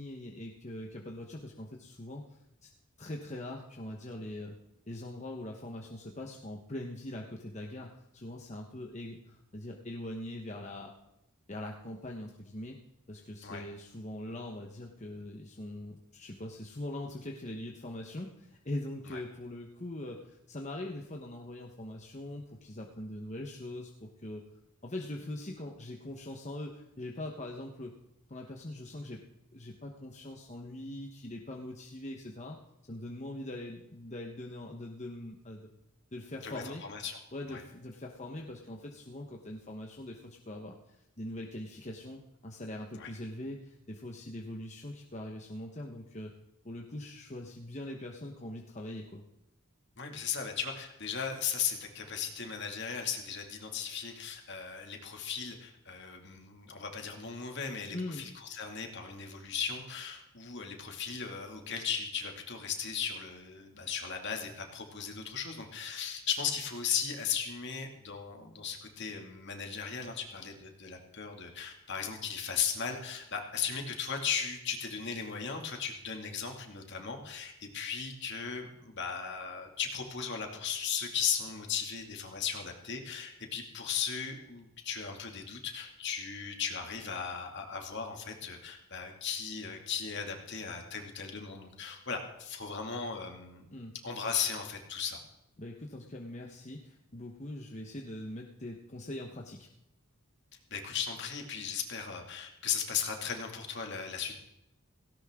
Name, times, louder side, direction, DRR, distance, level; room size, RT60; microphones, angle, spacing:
voice 1, 0.0-2.7 3.0-4.6 4.9-10.9 11.5-12.8 13.1-24.5 24.8-27.9 28.3-29.2 29.5-32.6 32.9-35.7 36.1-36.8 37.3-46.3 46.6-49.2 57.9-58.2 93.7-93.9 95.6-99.7, left 1 dB, 30° left, 0 dB, 1.2 m, -42 dB
voice 2, 36.4-37.2 37.5-37.6 43.0-43.1 50.0-93.7 94.0-95.2 100.7-104.4, left 7 dB, 55° left, 3 dB, 2.3 m, -37 dB
17.5 x 17.0 x 3.7 m, 0.86 s
head